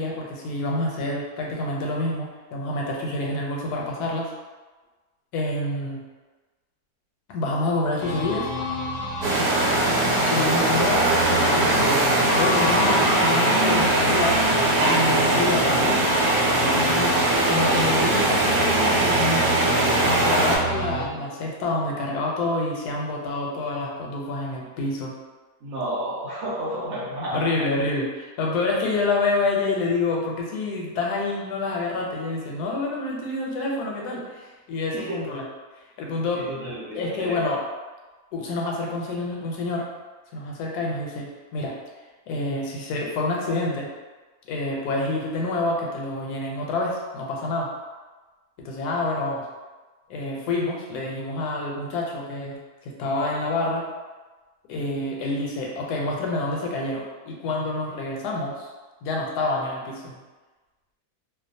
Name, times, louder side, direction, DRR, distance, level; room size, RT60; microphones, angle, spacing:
voice 1, 0.0-4.3 5.3-6.0 7.3-8.5 10.2-14.4 14.8-16.0 16.7-17.2 17.5-19.5 20.0-25.1 27.3-35.4 36.0-36.5 36.9-37.6 38.3-39.8 40.3-41.7 42.3-43.9 44.5-47.7 48.6-49.4 50.1-53.8 54.7-58.7 59.0-60.2, left 2 dB, 90° left, -1 dB, 1.1 m, -27 dB
sound 1, 8.0-21.1, left 1 dB, 70° left, 0.9 m, -30 dB
sound 2, 9.2-20.6, right 2 dB, 85° right, 1.1 m, -21 dB
voice 2, 25.6-27.7 34.9-35.2 36.3-37.5, right 1 dB, 65° right, -9 dB, 0.8 m, -31 dB
2.4 x 2.3 x 2.6 m, 1.3 s
omnidirectional pair, 1.6 m